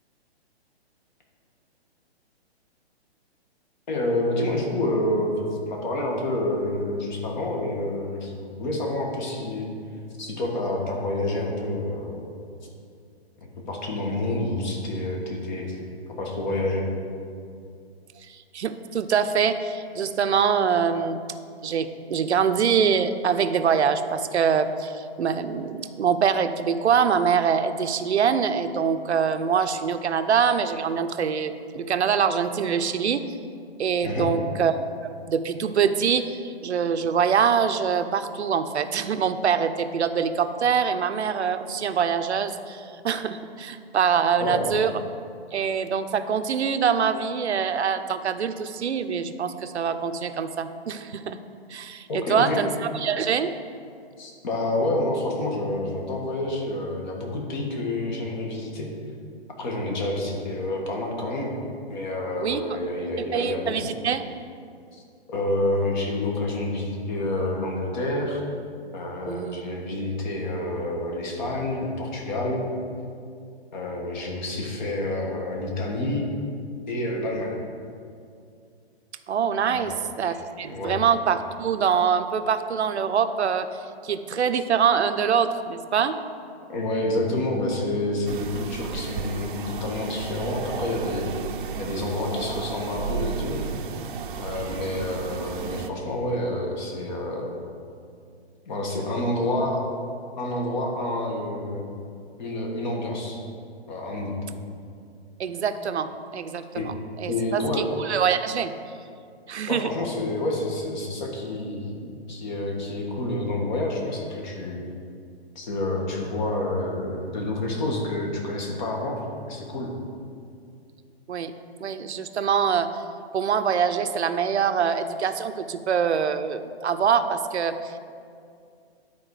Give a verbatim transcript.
Et, euh, dis-moi, du coup, euh, on a parlé un peu euh, juste avant, et euh, je voulais savoir un peu si, si toi, tu as, voyagé un peu, euh, un peu partout dans le monde ou si t'es, t'es, t'es- t'as pas trop voyagé. Tout à fait. Justement, euh, j'ai j'ai grandi avec des voyages parce que ma- mon père est québécois, ma mère était chilienne et donc euh, moi je suis née au Canada, mais j'ai grandi entre le Canada, l'Argentine et le Chili. Et Mhm. donc euh, depuis tout petit, je, je voyage partout en fait. Mon père était pilote d'hélicoptère et ma mère euh, aussi une voyageuse par D'accord. nature. Et donc, ça continue dans ma vie euh, en tant qu'adulte aussi, mais je pense que ça va continuer comme ça. Et Ok, toi, ok. t'aimes ça voyager? Bah ouais, moi franchement, je- j'adore voyager. euh, Il y a beaucoup de pays que j'aimerais visiter. Après, j'en ai déjà visité euh, pas mal quand même. Mais Oui? euh, il y a, il y a- il Quel y a- il y pays a t'as visité? Euh, j'ai eu l'occasion de visiter euh, l'Angleterre, euh, Mhm. j'ai visité euh, l'Espagne, le Portugal, euh, j'ai aussi fait euh, l'Italie et euh, l'Allemagne. Oh, nice! Euh, C'est Ouais, vraiment partout, dans, un peu partout dans l'Europe, euh, qui est très différent un de l'autre, n'est-ce pas? ouais, exactement. Bah, c'est, c'est des cultures qui sont totalement différentes. Après, il y a des, il y a des endroits qui se ressemblent un peu et tout. Euh, mais, euh, mais franchement, ouais, euh, c'est euh, voilà, c'est un endroit, un endroit, un, euh, une, une ambiance, euh, un mood. Exactement, exactement. Et, Et c'est et ça ce qui est cool toi, de voyager. ouais, franchement, c'est ouais, c'est c'est- c'est ça qui, qui, euh, qui est cool dans le voyage, tu vois, c'est que tu, tu, euh, tu vois euh, de nouvelles choses que tu connaissais pas avant, et c'est cool. Oui, oui, justement, euh, pour moi, voyager, c'est la meilleure euh, éducation que tu peux euh, avoir parce que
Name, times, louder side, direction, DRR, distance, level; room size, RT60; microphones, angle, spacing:
voice 1, 3.9-9.7 10.2-12.2 13.7-15.8 16.2-16.8 34.0-34.3 44.4-44.7 52.1-52.6 54.2-58.9 59.6-61.6 61.9-63.7 64.9-65.0 65.3-68.4 68.9-72.7 73.7-76.2 76.9-77.6 79.7-80.0 80.2-80.3 80.6-81.0 86.7-91.3 91.8-93.6 94.4-97.5 98.7-99.8 100.4-101.9 102.4-103.4 103.9-104.4 106.7-106.9 107.3-107.9 109.7-114.8 115.5-119.2 119.5-119.9, left 1 dB, 45° left, 0 dB, 1.7 m, -28 dB
voice 2, 18.2-21.2 21.6-33.3 33.8-34.7 35.0-44.9 45.5-51.4 51.7-53.5 62.4-62.8 63.2-64.2 69.3-69.6 79.3-86.2 105.4-108.7 109.5-109.9 121.3-121.5 121.8-122.9 123.3-128.0, right 7 dB, 90° right, 9 dB, 0.7 m, -24 dB
sound 1, 88.3-95.9, right 6 dB, 50° right, 0.6 m, -33 dB
11.5 x 4.2 x 4.9 m, 2.4 s
hypercardioid pair, 150°, 32 cm